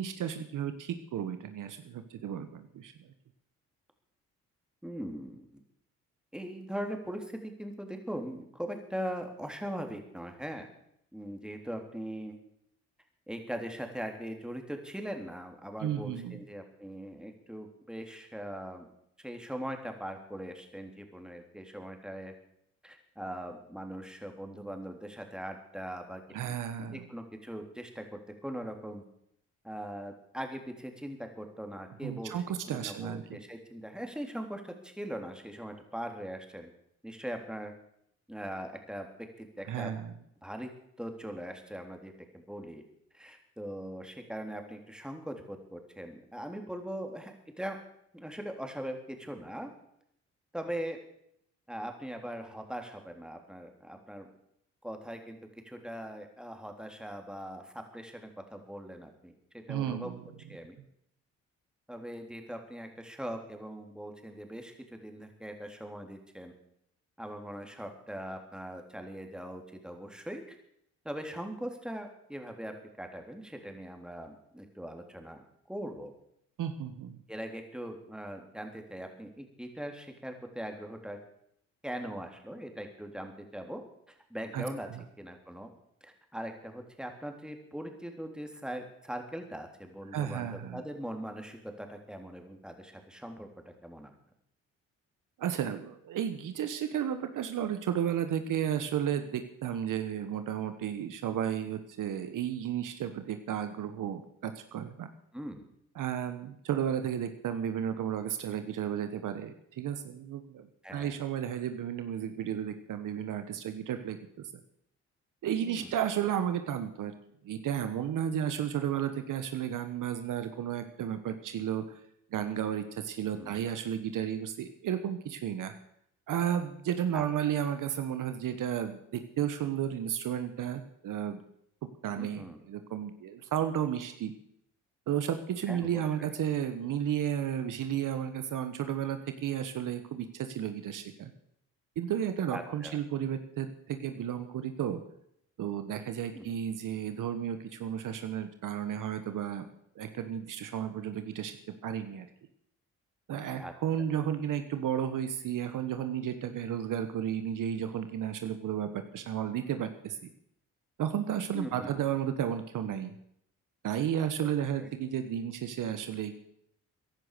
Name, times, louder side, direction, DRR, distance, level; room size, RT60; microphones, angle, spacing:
voice 1, 0.0-2.9 15.8-16.4 26.3-27.0 32.0-33.4 39.7-40.1 59.7-60.2 76.6-77.2 84.5-84.6 90.1-90.8 95.4-105.1 105.9-114.2 115.4-117.1 117.4-121.8 122.3-125.7 126.3-131.4 132.0-134.3 135.1-141.3 142.0-145.0 145.6-149.6 149.9-151.6 151.8-152.3 153.3-160.3 161.0-163.1 163.8-166.4, right 9 dB, 65° right, 9 dB, 1.3 m, -33 dB
voice 2, 4.8-5.5 6.3-10.7 11.1-12.4 13.3-18.9 19.2-22.3 22.8-29.0 29.6-32.3 32.7-36.7 37.0-37.7 38.3-39.1 39.4-39.9 40.4-40.7 41.0-42.8 43.1-47.8 48.1-49.7 50.5-51.0 51.7-54.3 54.8-55.4 55.7-60.1 60.5-60.8 61.9-66.5 67.2-70.6 71.1-76.1 77.3-81.2 81.8-83.8 84.1-84.9 85.2-85.7 86.0-94.1 105.3-105.6 110.8-111.1 115.6-115.9 123.3-123.6 127.1-127.5 132.1-132.6 135.7-136.3 142.5-143.0 146.3-146.5 153.6-153.7 161.5-162.0 164.8-164.9, equal, ahead, 4 dB, 3.4 m, -41 dB
15.5 x 11.0 x 6.7 m, 0.73 s
supercardioid pair, 55°, 34 cm